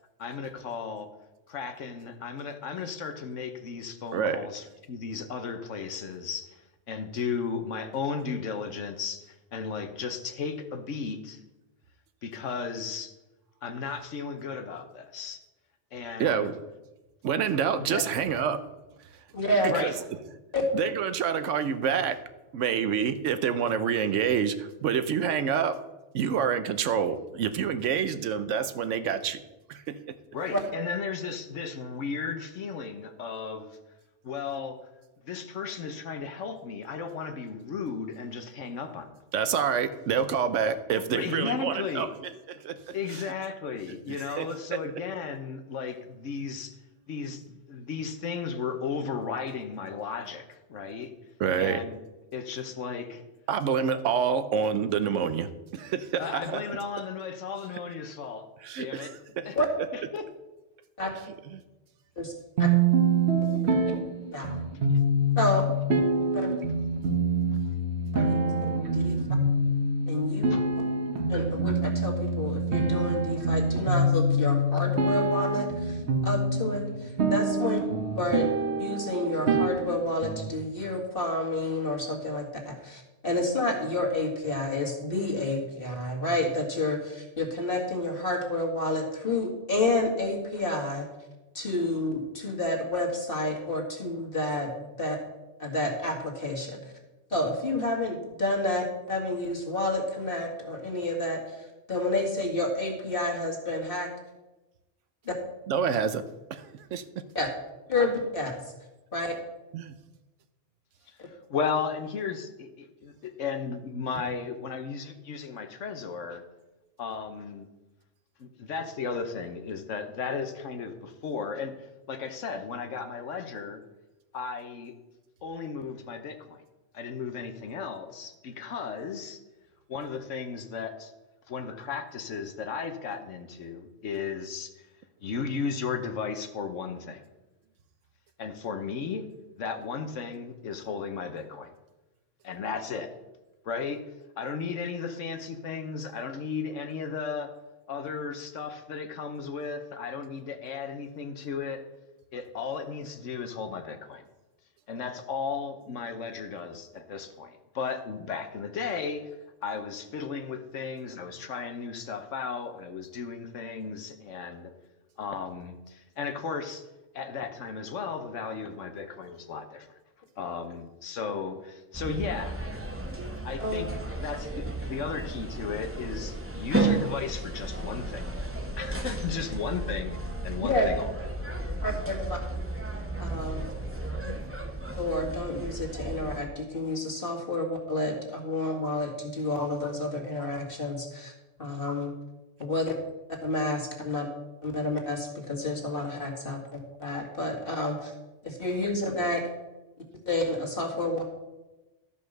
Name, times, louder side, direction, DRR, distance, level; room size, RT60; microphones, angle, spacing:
voice 1, 0.2-1.1 1.5-11.4 12.2-13.1 13.6-15.4 15.9-16.5 17.8-18.0 19.7-19.9 30.3-33.8 34.2-34.9 35.2-39.1 41.0-42.1 42.9-46.8 47.1-51.1 51.6-52.0 52.3-53.2 56.2-58.5 58.8-59.1 59.4-59.6 59.9-60.3 64.9-65.0 67.5-67.7 70.5-70.7 111.1-116.4 117.0-117.7 118.4-123.8 124.3-124.9 125.4-126.6 126.9-129.4 129.9-131.1 131.5-134.7 135.2-137.2 138.4-139.3 139.6-141.7 142.4-143.1 143.6-144.1 144.4-147.5 147.9-151.9 152.3-154.3 154.9-159.3 159.6-164.7 165.2-166.8 167.1-170.0 170.4-172.6 173.4-178.3 178.8-181.1, left 6 dB, 90° left, 8 dB, 1.3 m, -35 dB
voice 2, 4.1-4.4 16.2-16.7 17.2-18.6 19.6-19.9 20.7-22.2 22.5-25.8 26.1-29.4 29.7-30.2 39.3-43.3 44.1-44.8 51.4-51.8 53.5-56.8 58.6-59.5 61.5-61.6 105.7-106.2 106.5-107.2 109.7-109.9, right 7 dB, 85° right, 12 dB, 1.0 m, -28 dB
voice 3, 19.3-19.7 20.5-20.6 30.5-30.6 59.6-59.7 61.0-61.1 62.2-62.3 62.6-62.7 64.3-64.6 65.4-65.6 66.3-66.5 68.1-69.2 70.1-70.6 71.3-77.8 78.2-78.5 78.8-91.1 91.5-94.7 95.0-95.2 95.6-96.8 97.3-101.6 101.9-104.1 105.3-105.4 107.3-107.5 107.9-108.5 109.1-109.3 173.6-173.8 180.6-180.9 181.8-182.4 183.2-183.6 184.2-184.3 185.0-191.3 191.6-192.1 192.6-192.9 193.4-194.3 194.6-196.6 197.0-198.1 198.4-199.4 200.3-201.3, left 2 dB, 50° left, 0 dB, 2.2 m, -29 dB
sound 1, 62.6-80.6, right 1 dB, 65° right, 1.3 m, -26 dB
sound 2, 171.9-186.4, right 2 dB, 10° right, 1.0 m, -33 dB
12.5 x 5.5 x 6.4 m, 1.1 s
omnidirectional pair, 1.2 m